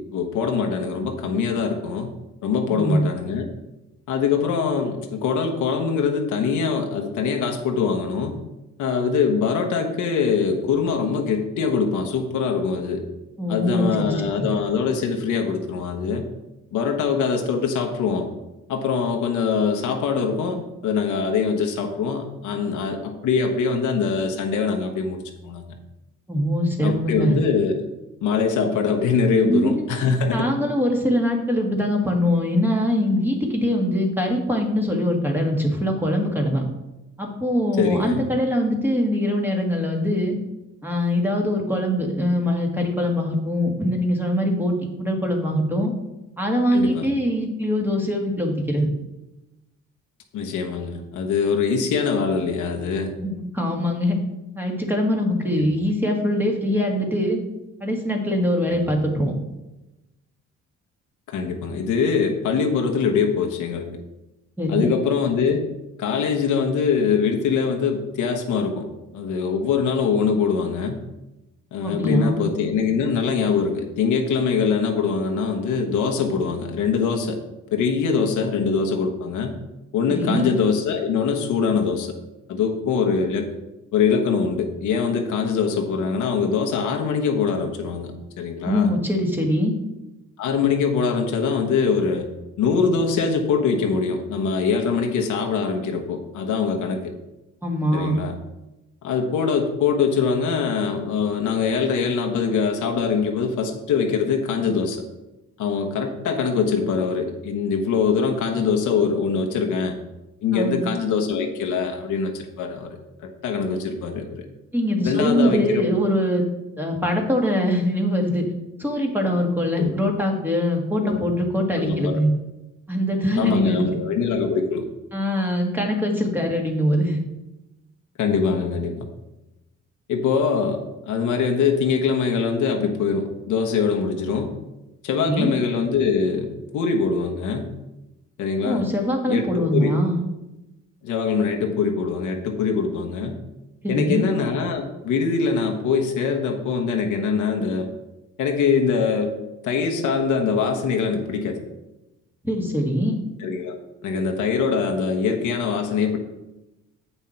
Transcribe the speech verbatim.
இப்போ போட மாட்டானுங்க. ரொம்ப கம்மியா தான் இருக்கும். ரொம்ப போட ம். மாட்டானுங்க. அதுக்கப்புறம் குடல் குழம்புங்கிறது தனியா அது தனியா காசு போட்டு வாங்கணும். அ இது பரோட்டாக்கு குருமா ரொம்ப கெட்டியா குடுப்பான். சூப்பரா இருக்கும் அது. ஓ! அது அவன் சரி, சரி. அத அதோட சேர்த்து ஃப்ரீயா குடுத்துருவான் அது. பரோட்டாவுக்கு அத தொட்டு சாப்ட்டுருவோம். அப்புறம் கொஞ்சம் சாப்பாடு இருக்கும். அத நாங்க அதையும் வச்சு சாப்ட்டுருவோம். அந் அ அப்படியே அப்படியே வந்து அந்த சண்டேவ நாங்க அப்படியே முடிச்சுருவோம் நாங்க. ஓ! அப்படி சிறப்புங்க. வந்து மாலை சாப்பாடு அப்படியே நிறைவு பெறும். நாங்களும் ஒரு சில நாட்கள் இப்படிதாங்க பண்ணுவோம். ஏன்னா, எங்க வீட்டுக்கிட்டயே வந்து கறி பாயிண்ட்ன்னு சொல்லி ஒரு கடை இருந்துச்சு. ஃபுல்லா குழம்பு கடை தான். அப்போ சரிங்க. அந்த கடையில வந்துட்டு இந்த இரவு நேரங்கள்ல வந்து ஆ ஏதாவது ஒரு குழம்பு அ ம கறி குழம்பாகட்டும், இந்த நீங்க சொன்ன மாரி போட்டி குடல் குழம்பாகட்டும், அத வாங்கிட்டு கண்டிப்பாங்க. இட்லியோ, தோசையோ வீட்ல ஊத்திக்கிறது. நிச்சயமாங்க. அது ஒரு ஈஸியான வேலை இல்லையா அது? ஆமாங்க. ஞாயிற்றுக்கிழமை நமக்கு ஈஸியா ஃபுல் டே ஃப்ரீயா இருந்துட்டு, கடைசி நேரத்துல இந்த ஒரு வேலைய பார்த்துட்டுருவோம். கண்டிப்பாங்க. இது பள்ளி பருவத்தில இப்படியே போச்சு எங்களுக்கு. சரி. அதுக்கப்புறம் வந்து காலேஜ்ல வந்து விடுதில வந்து வித்தியாசமா இருக்கும். அது ஒவ்வொரு நாளும் ஒவ்வொன்னு போடுவாங்க. அ ஓ! அப்படியா? எப்படின்னா, இப்போ தி எனக்கு இன்னும் நல்லா ஞாபகம் இருக்கு. திங்கட்கிழமைகள்ல என்ன போடுவாங்கன்னா வந்து தோசை போடுவாங்க. ரெண்டு தோசை. பெரிய தோசை ரெண்டு தோசை குடுப்பாங்க. ஒண்ணு சரி. காஞ்ச தோசை, இன்னொன்னு சூடான தோசை. அதுக்கும் ஒரு இலக் ஒரு இலக்கணம் உண்டு. ஏன் வந்து காஞ்ச தோசை போடுறாங்கன்னா, அவங்க தோசை ஆறு மணிக்கே போட ஆரம்பிச்சுருவாங்க. சரிங்களா? ஓ! சரி, சரி. ஆறு மணிக்கே போட ஆரம்பிச்சா தான் வந்து ஒரு நூறு தோசையாச்சும் போட்டு வைக்க முடியும். நம்ம ஏழரை மணிக்கு சாப்பிட ஆரம்பிக்கிறப்போ. அதான் அவங்க கணக்கு. ஆமா. சரிங்களா? அது போட போட்டு வச்சுருவாங்க. அ நாங்க ஏழரை, 7:40க்கு சாப்பிட ஆரம்பிக்கும்போது ஃபர்ஸ்ட்டு வைக்கிறது காஞ்ச தோசை. அவங்க கரெக்ட்டா கணக்கு வச்சிருப்பாரு அவரு. இந்த இவ்ளோ தூரம் காஞ்ச தோசை ஒரு ஒண்ணு வச்சிருக்கேன். ஆ. இங்கருந்து காஞ்ச தோசை வைக்கல அப்படின்னு வச்சிருப்பாரு அவரு. கரெக்ட்டா கணக்கு வச்சிருப்பாரு அவரு. நீங்க இத ரெண்டாவதா சொல்லும்போது வைக்கிறப்போ ஒரு அ படத்தோட நினைவு வருது. சூரி படம் இருக்கும்ல. புரோட்டாக்கு கோட்ட போட்டு கோட்ட ஆமாப்பா. அழிக்கிறது. அந்த இதுதான் ஆமாங்க, நினைவு வருது. ஆமாங்க. வெண்ணிலா கபடி குழு. ஆ கணக்கு வச்சிருக்காரு அப்படிங்கும்போது. கண்டிப்பாங்க, கண்டிப்பா. இப்போ அது மாரி வந்து திங்கட்கிழமைகள் வந்து அப்படி போயிரும். தோசையோட முடிஞ்சிரும். சரி. செவ்வாய்க்கிழமைகள் வந்து பூரி போடுவாங்க. ஓ! சரிங்களா? செவ்வாய்க்கிழம எட்டு பூரி. போடுவாங்களா? செவ்வாய்க்கிழமை நைட்டு பூரி போடுவாங்க. எட்டு பூரி குடுப்பாங்க. எனக்கு சரி. என்னன்னா, விடுதியில நான் போய் சேர்ந்தப்போ வந்து எனக்கு என்னன்னா, இந்த எனக்கு இந்த தயிர் சார்ந்த அந்த வாசனைகள் எனக்கு பிடிக்காது. சரி, சரி. சரிங்களா? எனக்கு அந்த தயிரோட அந்த இயற்கையான வாசனையே பிடிக்காது.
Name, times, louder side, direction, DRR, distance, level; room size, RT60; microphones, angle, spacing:
voice 1, 0.0-2.1 2.4-3.5 4.1-8.3 8.8-13.0 13.5-16.2 16.7-18.3 18.7-25.7 26.8-27.9 28.2-30.5 37.8-38.2 46.7-47.1 50.3-53.1 55.4-55.7 58.7-58.8 61.3-63.9 64.7-65.7 66.0-68.8 69.1-71.0 71.7-77.4 77.7-79.6 79.9-82.1 82.5-83.5 83.9-88.1 88.4-88.9 90.4-92.3 92.6-97.1 97.9-98.3 99.0-105.0 105.6-110.0 110.4-114.4 115.0-115.9 119.8-119.9 121.0-121.2 121.8-122.2 123.4-124.9 128.2-129.0 130.1-130.8 131.1-134.5 135.0-137.7 138.4-138.8 139.3-140.0 141.0-143.4 143.9-147.9 148.4-149.3 149.6-151.6 153.4-153.8 154.0-156.2, left 5 dB, 85° left, 3 dB, 1.1 m, -23 dB
voice 2, 2.7-3.0 13.4-14.0 14.4-14.5 26.3-27.4 29.4-29.8 30.3-36.6 37.2-40.4 40.8-45.9 46.4-48.9 53.2-54.2 54.6-57.4 57.8-59.3 64.6-64.9 71.8-72.4 80.1-80.5 88.6-89.7 97.6-98.2 110.5-110.8 114.7-116.4 116.8-118.5 118.8-122.3 122.9-123.8 125.1-127.2 135.3-135.6 138.6-140.2 143.8-144.3 152.4-153.2, equal, 5° right, 1 dB, 1.9 m, -22 dB
8.0 x 5.7 x 4.4 m, 0.97 s
cardioid pair, 90°, 30 cm